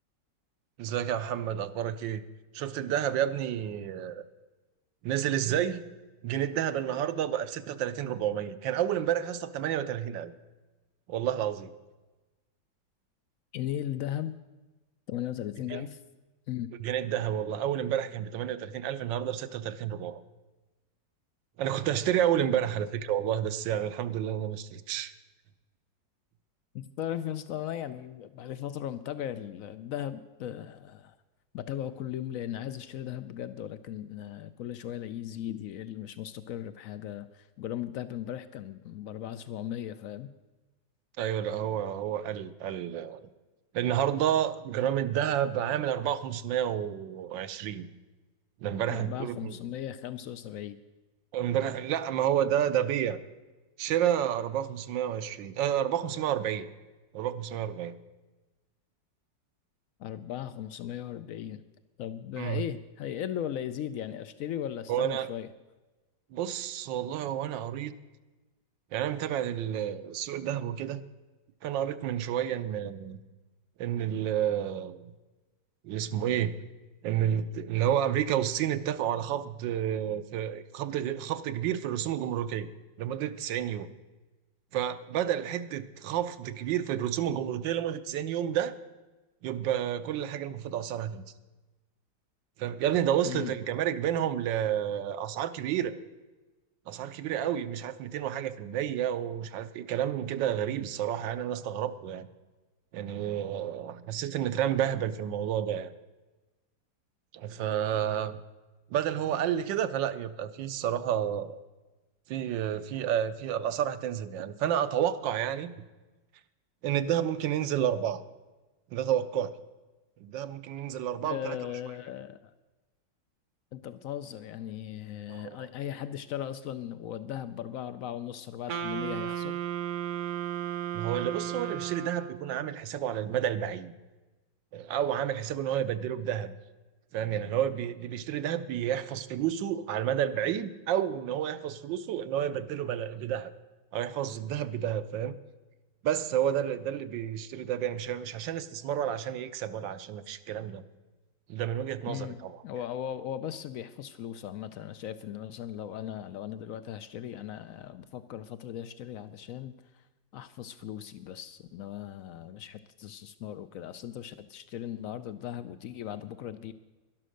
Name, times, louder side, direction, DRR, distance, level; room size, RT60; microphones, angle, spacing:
voice 1, 0.8-2.2 2.5-4.2 5.0-5.8 6.2-10.3 11.1-11.7 15.7-15.9 16.8-20.2 21.6-25.1 41.2-43.3 43.7-47.9 48.6-49.6 51.3-53.2 53.8-56.7 57.1-58.0 62.4-62.6 64.9-65.3 66.3-67.9 68.9-71.0 71.6-73.2 73.8-75.1 75.8-76.6 77.0-82.7 83.0-83.9 84.7-88.7 89.4-91.2 92.6-95.9 96.9-102.3 102.9-105.9 107.3-108.4 108.9-111.6 112.3-115.8 116.8-118.2 118.9-119.5 120.2-121.6 125.3-125.7 130.9-133.9 134.7-136.5 137.1-143.5 143.9-145.3 146.0-150.8 151.5-152.6, right 10 dB, 80° right, 11 dB, 1.4 m, -30 dB
voice 2, 13.5-14.3 15.1-16.0 16.5-16.7 26.7-31.2 31.5-40.3 48.9-50.8 60.0-61.6 62.0-65.5 93.2-93.5 121.2-122.5 123.7-129.6 152.1-160.0 160.3-166.7, left 11 dB, 85° left, 13 dB, 0.7 m, -37 dB
Wind instrument woodwind instrument, 128.7-132.5, right 10 dB, 55° right, 0.9 m, -34 dB
12.0 x 11.5 x 6.4 m, 1.2 s
omnidirectional pair, 2.0 m